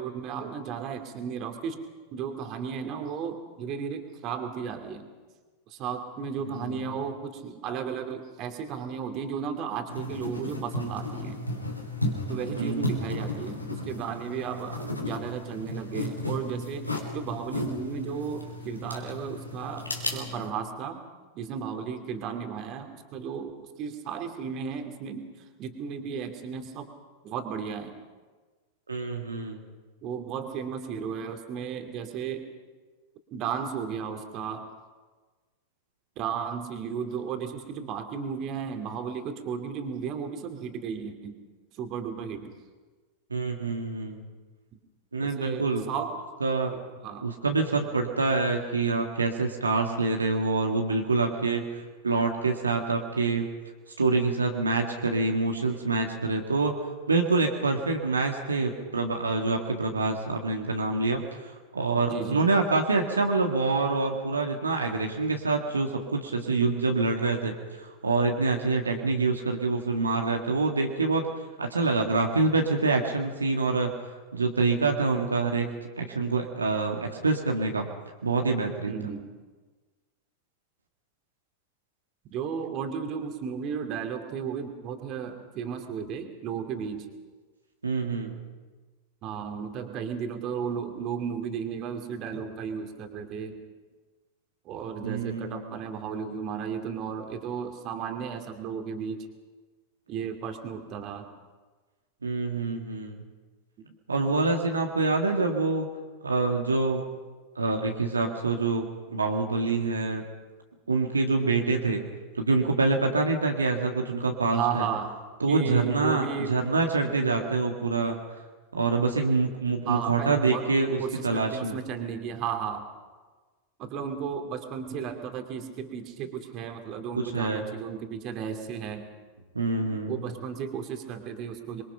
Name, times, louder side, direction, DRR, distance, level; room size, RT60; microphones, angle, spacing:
voice 1, 0.0-1.8 2.1-5.1 5.7-11.4 12.3-21.0 21.3-26.9 27.2-27.9 30.0-32.5 33.3-34.7 36.2-41.4 41.8-42.5 45.2-46.2 47.0-47.3 62.1-62.5 78.9-79.3 82.3-87.1 89.2-93.6 94.6-99.3 100.1-101.3 114.5-115.2 115.5-116.5 119.8-120.7 121.0-122.9 123.8-129.1 129.8-131.8, right 7 dB, 35° right, 5 dB, 2.7 m, -34 dB
voice 2, 6.4-7.0 12.6-13.0 28.9-29.6 43.3-44.2 45.1-45.9 46.4-46.7 47.2-53.5 54.0-56.7 57.1-71.3 71.6-73.9 74.3-77.9 78.2-79.0 87.8-88.4 95.0-95.6 102.2-103.2 104.1-105.9 106.2-107.0 107.6-108.8 109.1-110.2 110.9-112.0 112.3-114.9 115.4-118.2 118.7-121.0 121.2-121.8 127.1-127.7 129.6-130.2, right 3 dB, 75° right, 2 dB, 1.8 m, -26 dB
sound 1, 9.9-20.5, left 1 dB, 85° left, 3.0 m, -34 dB
26.5 x 22.5 x 5.8 m, 1.3 s
figure-of-eight pair, 90°, 0 cm